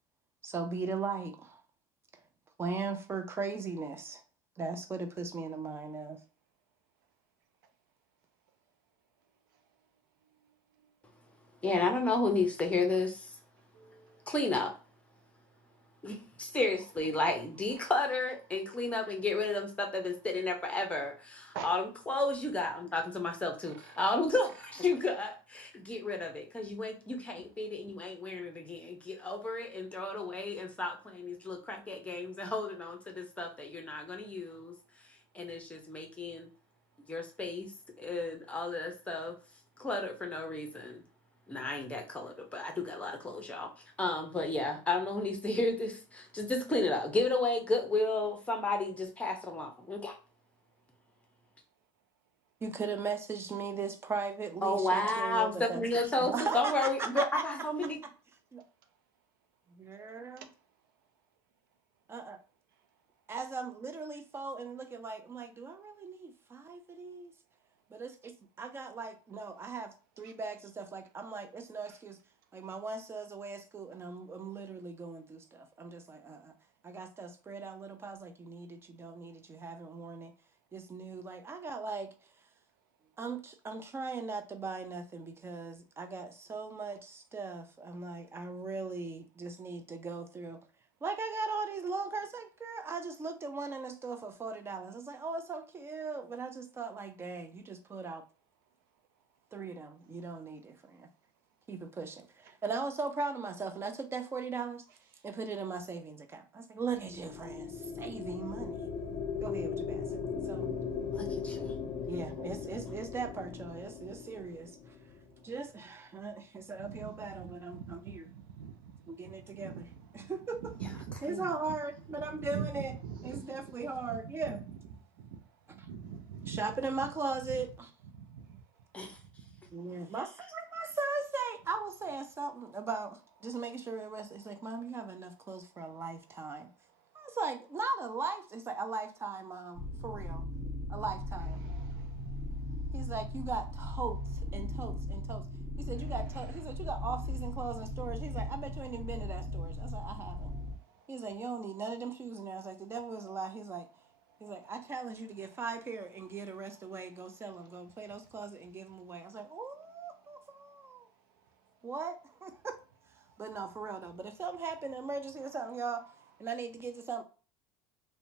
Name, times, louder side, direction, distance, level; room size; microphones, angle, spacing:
voice 1, 0.4-1.6 2.6-4.2 4.6-6.2 52.6-55.9 56.2-56.7 57.0-57.4 58.0-58.1 58.5-58.6 59.7-60.5 62.1-62.4 63.3-67.3 67.9-68.3 68.6-72.2 72.5-76.5 76.8-80.3 80.7-82.1 83.2-90.6 91.0-98.2 99.5-101.1 101.7-104.8 105.2-108.8 109.4-110.1 110.5-110.7 112.1-114.8 115.4-118.3 119.1-120.7 121.2-122.9 123.2-124.6 126.5-127.9 129.7-136.7 137.1-140.4 140.9-141.6 142.9-145.5 145.8-150.5 151.1-153.9 154.4-161.1 161.8-162.8 163.4-166.0 166.4-167.2, right 4 dB, 20° right, 0.5 m, -39 dB
voice 2, 11.6-13.4 14.3-14.7 16.0-34.7 35.3-36.5 37.1-39.3 39.8-41.0 41.5-43.7 44.0-50.2 54.6-58.0 111.1-111.7 120.8-121.5 128.9-129.2, left 2 dB, 10° left, 0.7 m, -33 dB
sound 1, 106.9-115.4, left 6 dB, 55° left, 0.5 m, -38 dB
voice 3, 116.9-118.9 119.2-119.8 120.2-120.3 120.8-121.2 122.3-123.5 124.1-124.2 125.9-126.6 128.2-128.5 141.8-141.9, right 8 dB, 85° right, 0.4 m, -42 dB
sound 2, 139.7-150.7, left 1 dB, 50° right, 1.0 m, -38 dB
2.7 x 2.2 x 2.7 m
supercardioid pair, 100°, 11 cm